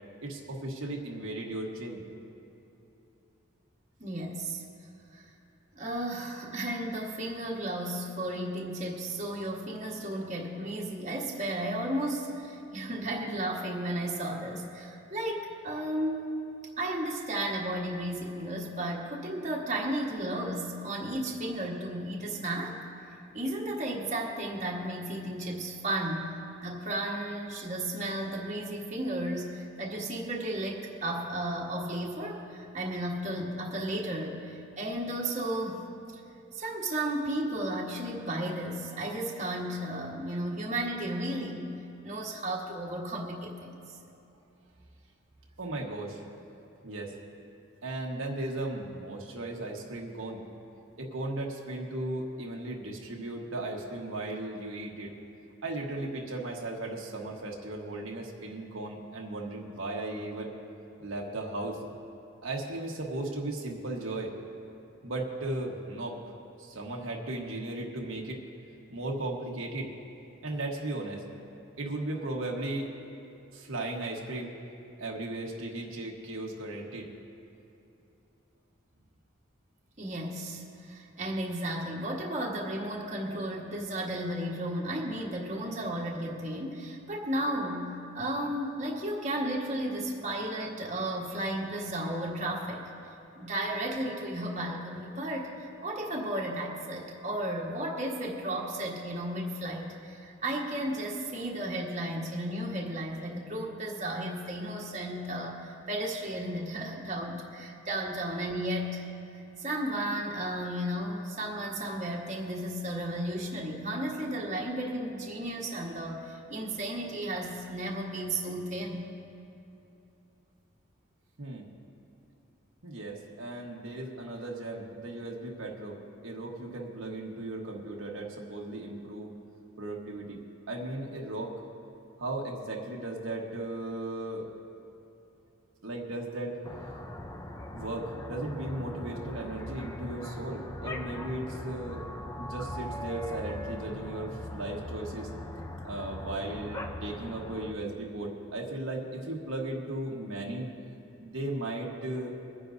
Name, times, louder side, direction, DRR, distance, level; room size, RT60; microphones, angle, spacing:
voice 1, 0.2-2.0 45.6-46.2 46.8-47.1 47.8-50.4 51.0-55.1 55.6-60.5 61.0-61.8 62.4-64.3 65.0-66.2 66.6-68.4 68.9-69.9 70.4-72.9 73.5-74.5 75.0-77.1 121.4-121.7 122.8-129.3 129.8-130.4 130.7-131.5 132.2-134.5 135.8-136.6 137.7-142.0 142.4-145.3 145.8-150.7 151.2-152.3, right 2 dB, 80° right, -1 dB, 1.3 m, -36 dB
voice 2, 4.0-4.6 5.1-5.2 5.8-16.2 16.8-22.8 23.3-26.3 26.6-35.8 36.5-41.8 42.0-43.9 80.0-92.8 93.4-109.0 109.6-119.1, right 1 dB, 35° right, -3 dB, 1.4 m, -34 dB
sound 1, 136.6-147.7, left 1 dB, 15° left, 0.5 m, -40 dB
24.0 x 9.9 x 2.7 m, 2.8 s
head